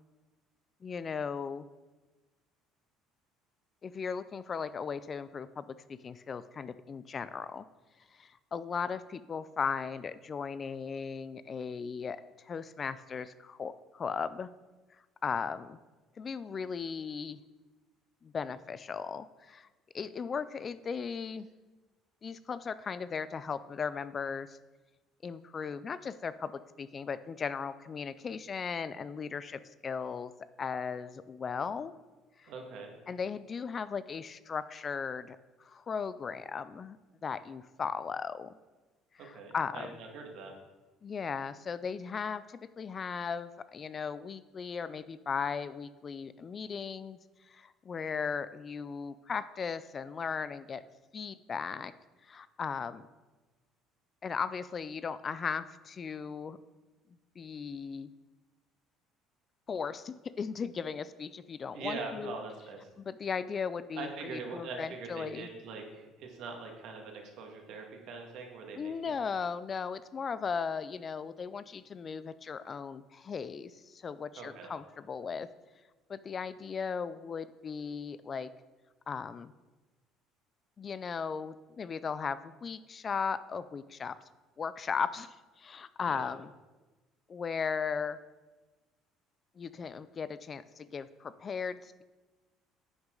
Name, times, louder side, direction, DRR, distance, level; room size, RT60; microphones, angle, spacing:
voice 1, 0.8-1.6 3.8-5.6 5.9-7.6 8.1-14.5 15.2-15.8 16.2-17.4 18.2-19.7 19.9-21.5 22.2-24.6 25.2-30.3 30.6-31.9 32.4-32.5 33.1-37.0 37.2-38.6 39.1-39.9 41.0-47.2 47.5-50.8 51.1-51.9 52.2-53.0 54.2-56.6 57.4-58.1 59.7-62.3 63.0-65.5 68.8-75.5 76.1-78.5 79.1-79.5 80.8-84.2 84.6-86.5 87.3-88.2 89.6-92.0, left 6 dB, 35° left, 15 dB, 0.3 m, -37 dB
voice 2, 32.5-33.0 39.3-40.5 61.7-62.9 64.0-69.1 74.4-74.7 86.0-86.2, right 4 dB, 65° right, 2 dB, 1.9 m, -42 dB
10.5 x 5.8 x 3.8 m, 1.2 s
cardioid pair, 110°, 0 cm